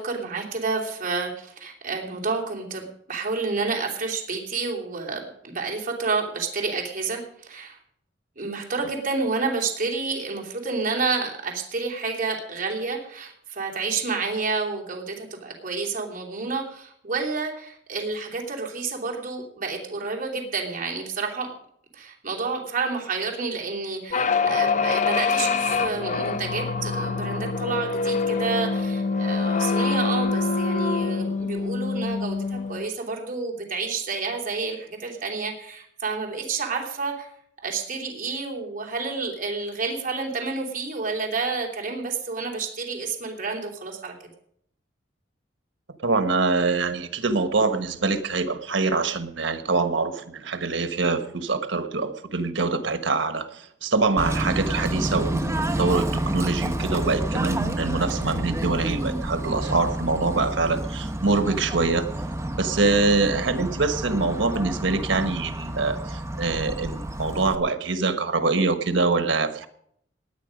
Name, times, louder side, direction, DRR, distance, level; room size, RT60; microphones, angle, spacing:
voice 1, 0.0-7.8 8.4-21.5 21.9-37.3 37.6-44.1, right 4 dB, 45° right, 0 dB, 3.0 m, -29 dB
sound 1, 24.1-32.9, left 4 dB, 40° left, 0.6 m, -25 dB
voice 2, 46.0-62.1 62.6-69.7, right 3 dB, 85° right, 9 dB, 1.3 m, -24 dB
Bird / Train, 54.2-67.5, right 1 dB, 15° right, 0.9 m, -29 dB
18.5 x 9.7 x 5.2 m, 0.70 s
head